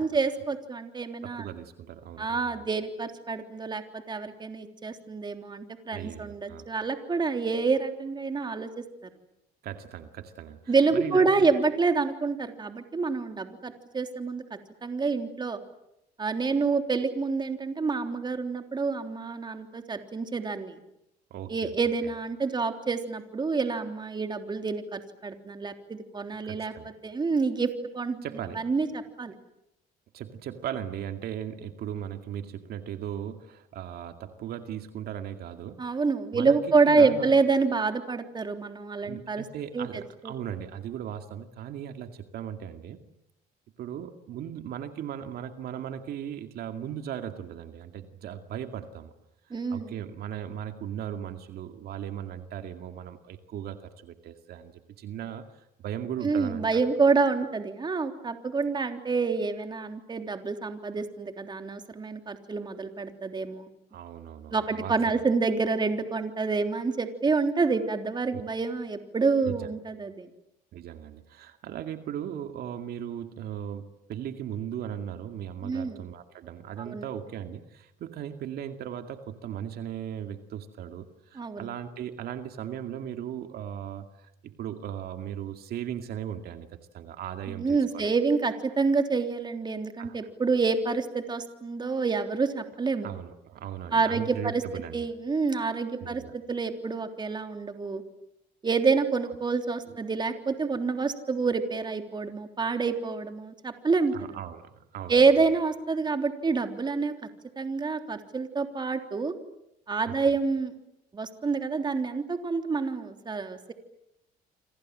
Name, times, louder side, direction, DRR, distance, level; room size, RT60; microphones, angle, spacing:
voice 1, 0.0-1.4 2.2-8.7 10.7-14.4 14.8-15.6 16.2-20.8 21.5-26.7 27.0-27.7 27.9-28.3 28.5-28.9 29.2-29.3 35.8-39.4 39.7-40.3 49.5-49.9 56.2-63.7 64.5-70.3 75.6-76.0 76.8-77.0 81.3-81.7 87.5-93.1 93.9-94.6 94.9-96.2 96.5-98.0 98.6-104.1 105.1-107.3 107.6-109.3 109.9-110.7 111.1-113.7, right 4 dB, 25° right, 6 dB, 3.4 m, -27 dB
voice 2, 1.2-2.7 5.9-6.7 9.6-11.5 21.3-21.7 22.0-22.1 26.4-26.9 28.2-28.7 30.1-35.9 36.3-36.6 36.9-37.4 39.0-43.0 43.8-49.1 49.5-54.7 55.0-56.8 63.9-65.2 68.3-68.4 69.4-69.7 70.7-88.1 90.0-90.2 93.0-95.1 96.0-96.3 104.1-105.2 110.1-110.3, right 10 dB, 65° right, 6 dB, 2.3 m, -38 dB
29.0 x 26.0 x 7.6 m, 0.83 s
cardioid pair, 110°, 17 cm